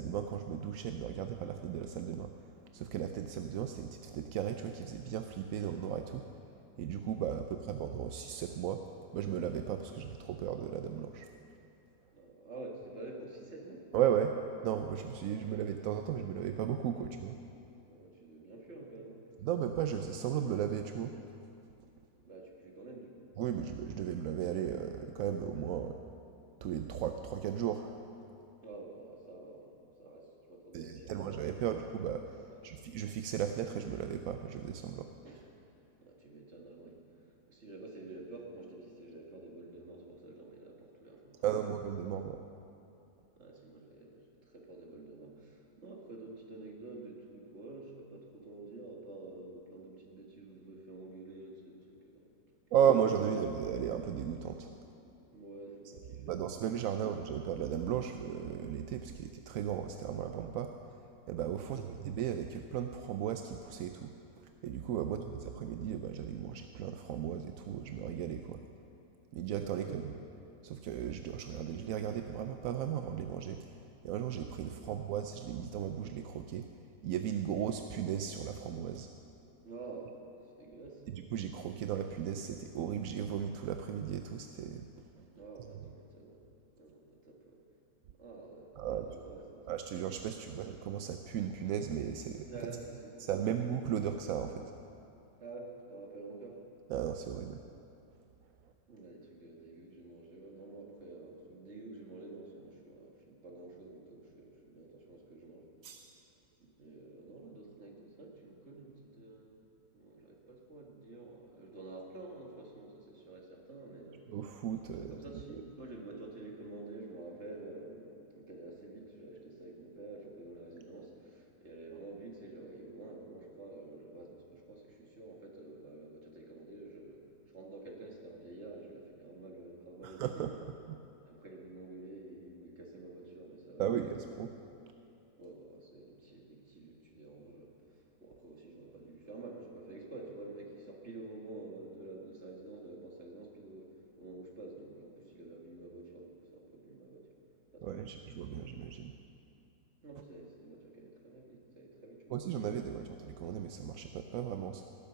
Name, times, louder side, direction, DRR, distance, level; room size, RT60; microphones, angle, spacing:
voice 1, 0.0-2.3 2.7-6.2 6.8-8.9 9.1-11.3 13.9-14.4 14.6-17.3 19.4-21.2 23.4-26.0 26.6-28.0 30.7-35.1 41.4-42.4 52.7-54.7 56.2-60.7 61.3-68.6 69.3-70.1 70.6-73.6 74.0-76.7 77.0-79.1 81.1-84.9 85.2-85.3 88.8-89.2 89.7-92.5 93.2-94.6 96.9-97.6 105.8-106.1 114.3-115.2 130.0-130.6 130.9-131.0 133.8-134.5 147.8-149.1 152.3-154.8, right 9 dB, 70° right, 6 dB, 0.8 m, -35 dB
voice 2, 12.1-13.9 16.9-17.1 17.9-19.2 22.2-23.3 28.6-29.7 30.0-31.6 32.5-32.7 35.2-35.5 36.0-37.0 37.5-41.4 43.4-52.3 52.7-52.8 53.3-53.4 55.3-56.4 56.9-57.0 61.6-61.9 65.0-65.2 69.7-70.0 74.7-75.0 79.6-81.2 85.3-86.4 86.8-87.6 88.2-88.7 89.0-89.7 90.3-90.5 92.5-93.3 95.4-96.7 98.9-105.7 106.6-109.6 109.9-114.2 115.0-127.2 127.5-130.7 131.2-134.2 135.4-147.3 147.7-148.2 150.0-152.7 152.9-153.2, right 2 dB, 45° right, 0 dB, 2.0 m, -49 dB
19.0 x 8.5 x 5.8 m, 2.7 s
omnidirectional pair, 1.7 m